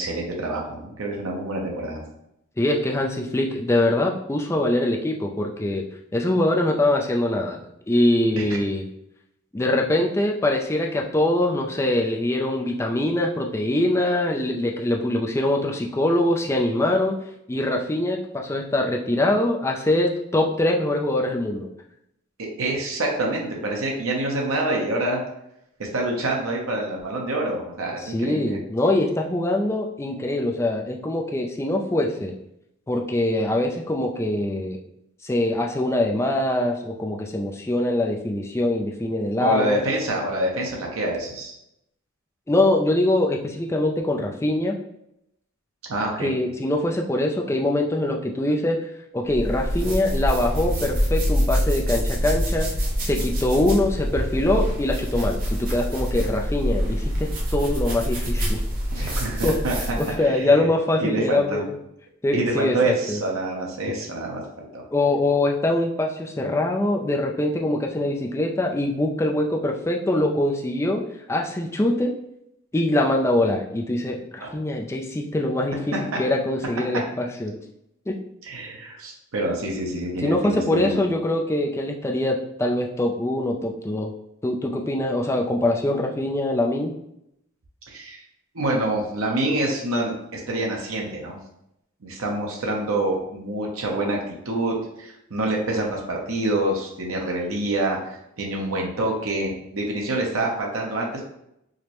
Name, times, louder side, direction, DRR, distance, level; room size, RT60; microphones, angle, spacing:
voice 1, 0.0-2.0 8.4-8.5 22.6-25.2 25.8-28.6 39.4-41.5 45.9-46.3 58.9-59.7 60.2-60.5 61.0-61.6 62.3-64.8 74.4-74.5 78.4-81.0 87.9-88.2 88.5-91.4 92.0-101.3, right 1 dB, 85° right, -1 dB, 0.8 m, -26 dB
voice 2, 2.6-5.8 6.1-8.8 9.5-17.1 17.5-21.7 28.0-32.3 32.9-34.8 35.2-39.8 42.5-44.8 46.2-48.8 49.1-52.7 53.0-58.6 59.0-59.1 59.4-59.5 60.0-61.8 62.2-63.2 64.9-71.0 71.3-72.1 72.7-77.5 78.1-78.2 80.2-84.1 84.4-86.9, left 1 dB, 15° left, 1 dB, 0.3 m, -23 dB
Scratching beard, 49.3-60.2, equal, 40° right, 0.8 m, -25 dB
4.9 x 2.1 x 3.0 m, 0.79 s
head